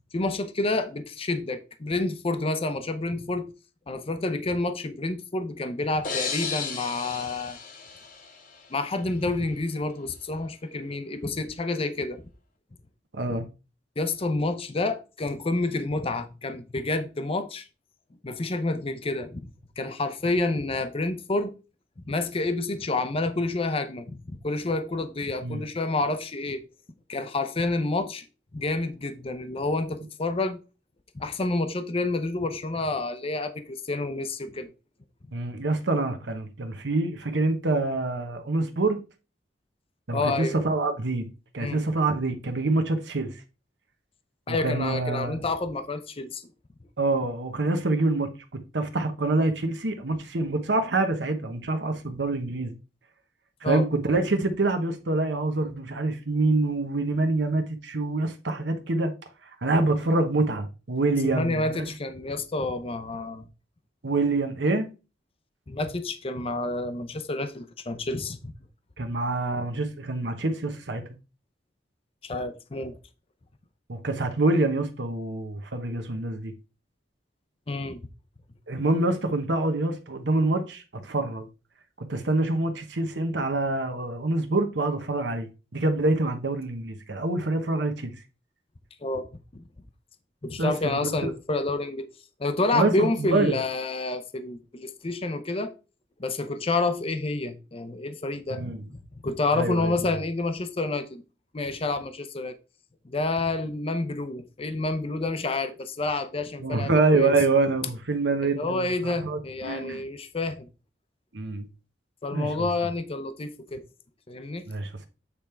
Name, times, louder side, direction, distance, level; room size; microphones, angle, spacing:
voice 1, 0.1-3.5 3.9-7.6 8.7-12.2 14.0-17.7 18.2-21.6 22.1-26.6 27.1-28.3 28.5-30.6 31.1-34.7 40.1-40.6 41.6-41.8 44.5-46.4 53.6-53.8 61.2-63.4 65.7-68.5 72.2-73.0 77.7-78.0 89.0-89.3 89.5-89.6 90.4-92.1 92.4-95.7 96.2-98.6 98.9-101.2 101.5-102.5 103.0-107.3 108.4-110.7 112.2-113.8 114.3-114.7, left 2 dB, 30° left, 0.6 m, -29 dB
sound 1, 6.0-8.8, left 5 dB, 50° left, 1.2 m, -34 dB
voice 2, 13.1-13.5 25.4-25.7 35.3-39.0 40.1-41.3 41.5-43.4 44.5-45.4 47.0-52.8 53.6-59.1 59.4-61.8 64.0-64.9 69.0-71.0 73.9-76.5 78.7-81.5 82.0-88.1 90.6-90.9 91.2-91.3 92.7-93.6 98.5-98.8 99.5-99.9 106.6-110.0 111.3-111.7 112.3-112.7 114.7-115.1, right 2 dB, 70° right, 1.0 m, -26 dB
8.5 x 3.5 x 4.4 m
head